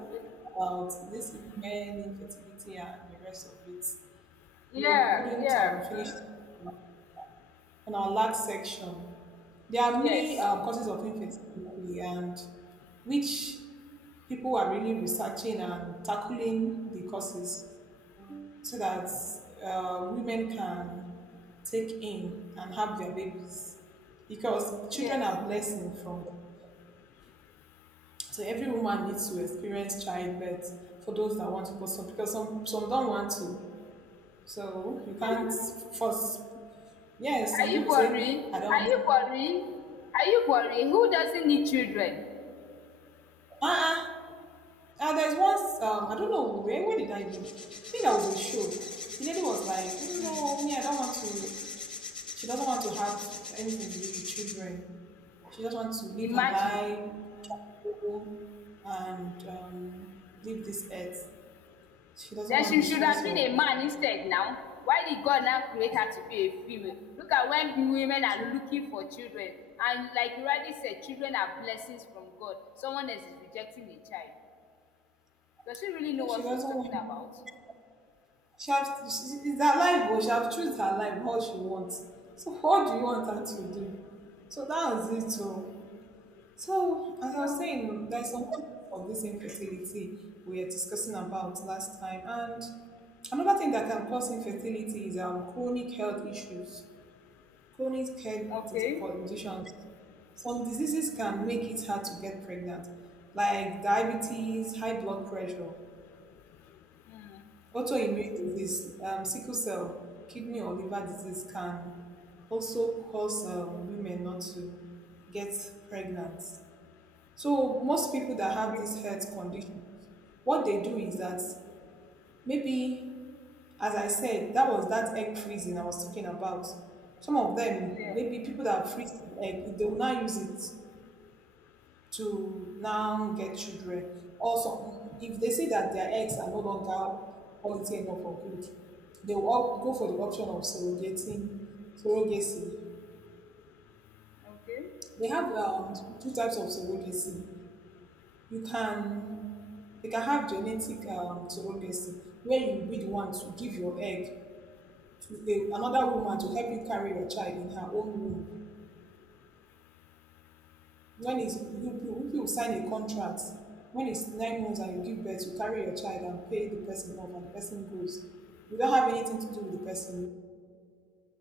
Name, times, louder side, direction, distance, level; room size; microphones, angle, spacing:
voice 1, 0.5-3.8 4.8-6.1 6.6-6.7 7.2-7.3 7.9-9.1 9.7-12.5 13.0-13.6 14.3-17.6 18.2-19.3 19.6-21.1 21.7-23.6 24.3-26.3 28.2-30.7 31.1-33.7 34.5-36.4 37.2-38.9 43.5-44.2 45.0-47.5 47.9-48.9 49.2-51.5 52.4-54.9 55.4-57.6 57.8-58.5 58.8-60.1 60.4-61.3 62.2-63.5 65.9-66.0 76.2-77.0 78.6-82.0 82.4-84.0 84.5-85.9 86.6-88.6 88.9-92.8 93.2-96.8 97.8-99.7 100.4-102.9 103.3-105.8 107.7-112.0 112.5-114.9 115.3-116.4 117.4-119.7 120.5-121.6 122.5-123.2 123.8-126.8 127.2-130.7 132.1-134.1 134.4-137.3 137.6-138.7 139.2-141.7 142.0-142.8 145.2-147.6 148.5-149.5 150.0-154.4 155.3-158.5 161.2-163.5 163.9-168.2 168.7-170.3, right 2 dB, 10° right, 0.6 m, -32 dB
voice 2, 4.7-6.2 10.0-10.2 25.0-25.2 35.2-35.7 37.5-38.4 38.7-39.6 40.1-42.2 50.2-50.5 56.2-56.8 62.5-64.6 64.9-66.9 67.2-69.5 69.8-72.5 72.8-73.2 73.5-74.3 75.7-76.4 76.8-77.3 87.3-87.7 98.5-99.0 107.1-107.4 118.7-118.8 128.0-128.1 144.5-144.9, left 10 dB, 50° left, 0.4 m, -29 dB
sound 1, 46.4-46.5 47.2-54.5, left 4 dB, 90° left, 0.7 m, -41 dB
18.5 x 6.7 x 2.7 m
figure-of-eight pair, 70°, 5 cm